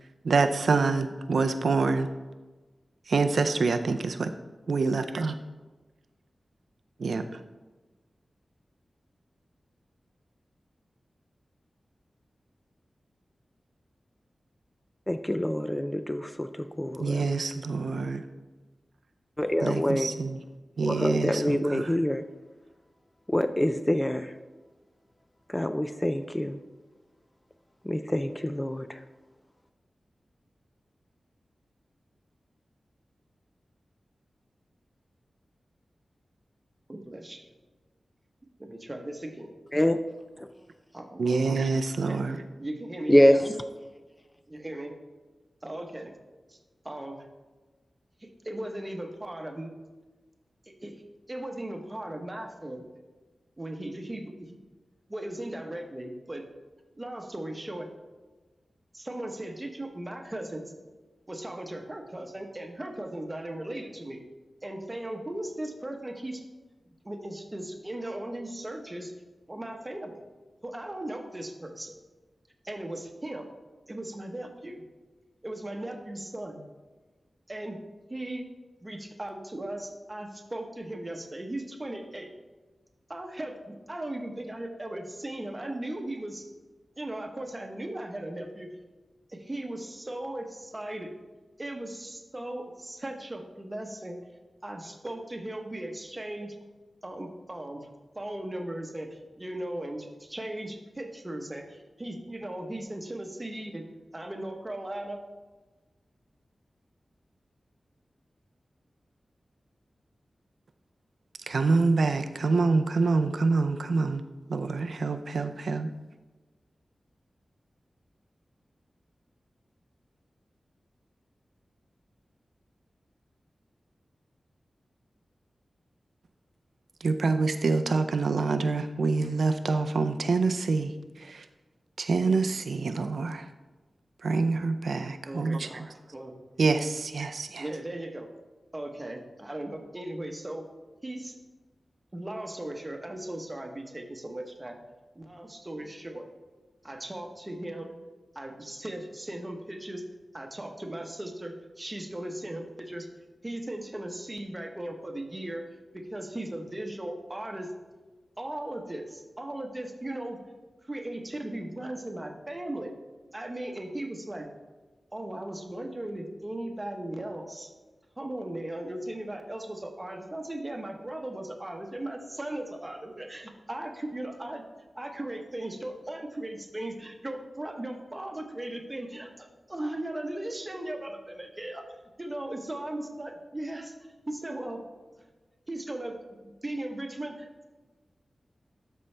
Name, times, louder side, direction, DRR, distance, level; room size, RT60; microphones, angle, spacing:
voice 1, 0.2-2.1 3.1-4.3 4.7-5.4 7.0-7.4 17.0-18.3 19.6-20.4 20.8-22.0 41.2-42.4 111.5-114.2 114.5-115.9 127.0-131.5 132.0-133.5 134.2-135.9 136.6-137.7, right 4 dB, 80° right, 8 dB, 0.4 m, -26 dB
voice 2, 15.1-16.5 16.8-17.2 19.4-20.1 20.9-22.2 23.3-24.3 25.5-26.6 27.9-29.0 39.7-40.0 43.1-43.3, equal, 15° left, 9 dB, 0.3 m, -25 dB
voice 3, 36.9-37.4 38.6-39.5 40.9-41.7 42.0-43.4 44.6-44.9 45.6-46.1 46.5-46.6 46.8-47.2 48.2-49.7 50.7-50.9 51.3-52.9 53.6-54.6 55.1-56.4 57.0-57.9 58.9-60.6 61.3-64.2 64.6-66.4 67.0-69.1 69.5-70.1 70.6-71.9 72.6-73.5 73.9-74.8 75.4-76.6 77.5-77.8 78.1-78.5 78.8-82.3 83.1-86.5 87.0-88.7 89.3-91.2 91.6-94.2 94.6-96.6 97.0-97.9 98.1-103.8 104.1-105.2 135.2-136.3 137.6-138.3 138.7-140.6 141.0-141.4 142.1-144.8 145.1-146.3 146.8-147.9 148.3-150.0 150.3-153.1 153.4-155.6 155.9-157.7 158.4-160.4 160.9-162.9 163.3-164.5 165.1-167.7 168.2-174.6 174.9-183.9 184.3-184.8 185.7-186.2 186.6-187.7, right 1 dB, 20° right, 3 dB, 1.0 m, -37 dB
12.5 x 5.4 x 3.3 m, 1.2 s
wide cardioid pair, 100°, 0 cm